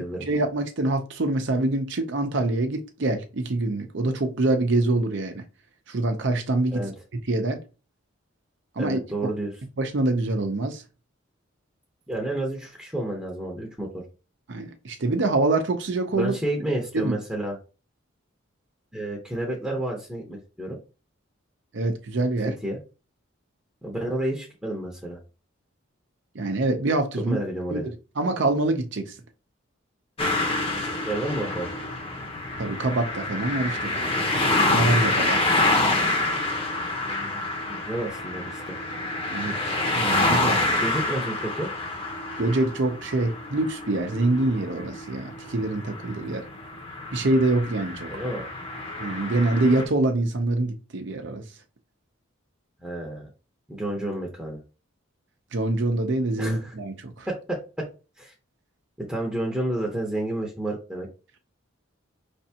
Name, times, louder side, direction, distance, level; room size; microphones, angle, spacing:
voice 1, 0.0-5.4 5.9-6.8 7.3-7.6 8.8-9.3 9.8-10.8 14.5-16.3 16.9-17.2 21.7-22.5 26.3-27.4 27.7-27.8 28.2-29.1 32.6-35.4 39.3-40.6 42.4-46.4 47.1-48.2 49.0-51.4 55.5-57.3, right 2 dB, 60° right, 0.6 m, -25 dB
voice 2, 8.8-9.6 12.1-14.0 16.1-17.6 18.9-20.8 22.6-22.8 23.8-25.2 27.1-27.9 30.7-31.7 37.0-37.3 37.7-38.8 40.3-41.7 48.1-48.5 52.8-53.3 53.7-54.6 56.4-56.8 57.3-57.9 58.2-58.3 59.0-61.1, right 1 dB, 5° right, 0.8 m, -30 dB
sound 1, 30.2-49.8, left 2 dB, 25° left, 0.9 m, -27 dB
5.2 x 3.4 x 2.8 m
head